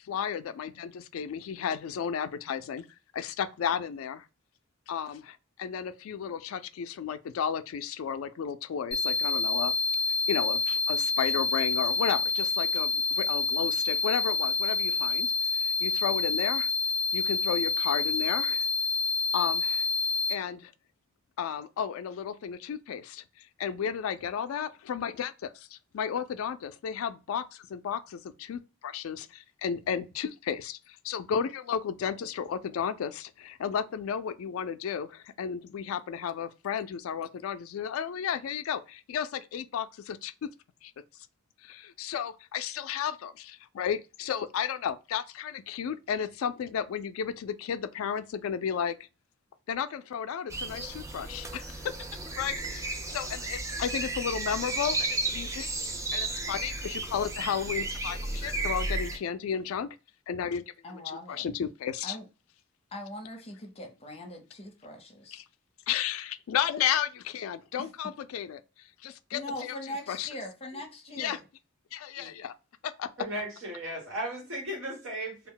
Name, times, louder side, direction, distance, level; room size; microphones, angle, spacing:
voice 1, 0.1-2.8 3.1-4.2 4.9-9.7 10.3-15.3 15.8-16.7 17.1-18.7 19.3-19.9 20.3-20.7 21.4-23.2 23.6-30.8 31.0-40.3 40.8-40.9 41.6-48.9 49.7-51.9 52.4-55.1 55.3-55.7 56.1-60.0 60.3-60.6 61.4-62.2 65.3-65.4 65.9-68.6 69.0-69.8 70.1-70.3 71.2-71.4 71.9-72.5 72.8-73.2, left 8 dB, 80° left, 0.3 m, -33 dB
sound 1, 8.9-20.3, left 3 dB, ahead, 0.9 m, -28 dB
sound 2, 50.5-59.2, right 2 dB, 15° right, 0.3 m, -33 dB
voice 2, 60.8-61.5 62.0-62.2 62.9-65.4 67.8-67.9 69.3-71.4, left 1 dB, 30° left, 0.7 m, -41 dB
voice 3, 73.2-75.5, right 1 dB, 65° right, 1.3 m, -36 dB
2.3 x 2.1 x 3.7 m
head